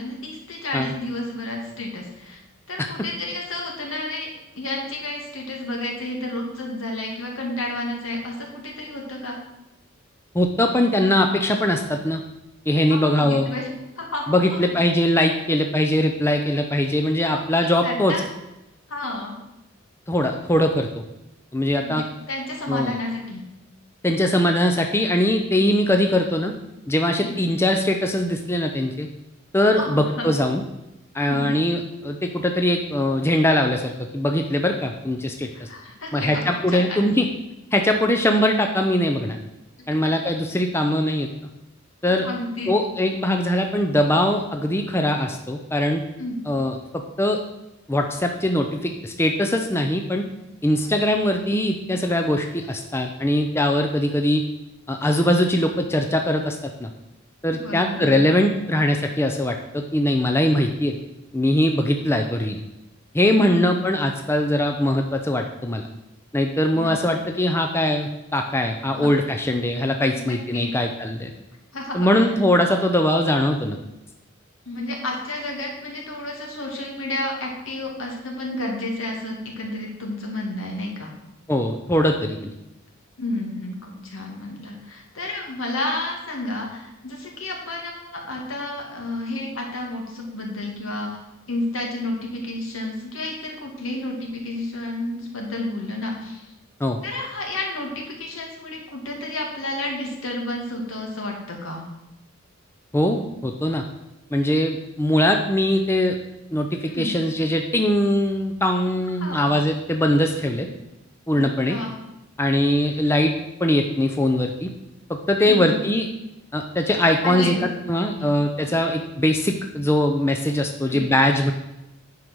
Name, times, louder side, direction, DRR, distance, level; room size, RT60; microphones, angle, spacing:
voice 1, 0.0-2.4 2.7-4.3 4.6-9.4 12.9-14.6 17.3-17.4 17.8-18.2 18.9-19.3 21.8-23.4 27.1-27.3 29.7-30.3 31.2-31.5 35.5-36.4 36.7-36.8 39.8-39.9 42.0-42.7 46.2-46.4 57.6-58.3 63.4-63.6 66.8-66.9 68.9-69.1 70.1-70.7 71.7-72.3 74.7-81.1 83.2-91.1 91.5-96.5 97.0-101.9 106.9-107.1 109.2-109.4 110.6-110.7 111.3-111.9 115.4-115.7 117.2-117.6 118.2-118.3 118.7-118.8 120.8-121.1, left 2 dB, 75° left, 0 dB, 2.3 m, -31 dB
voice 2, 10.3-12.2 12.7-13.5 14.3-18.1 20.1-21.0 21.5-22.0 22.7-22.9 24.0-26.5 26.9-29.1 29.5-30.6 31.1-35.7 36.1-37.3 37.7-39.4 39.9-41.3 42.0-42.3 42.7-46.0 46.5-47.4 47.9-50.3 50.6-54.4 54.9-56.9 57.4-61.0 61.3-62.6 63.1-65.8 66.3-71.3 71.9-73.8 81.5-82.5 96.8-97.0 102.9-103.8 104.3-106.2 106.5-110.7 111.3-111.8 112.4-113.3 113.6-114.7 115.1-116.1 116.5-121.5, left 1 dB, 10° left, 4 dB, 0.6 m, -21 dB
9.4 x 5.2 x 6.2 m, 0.93 s
head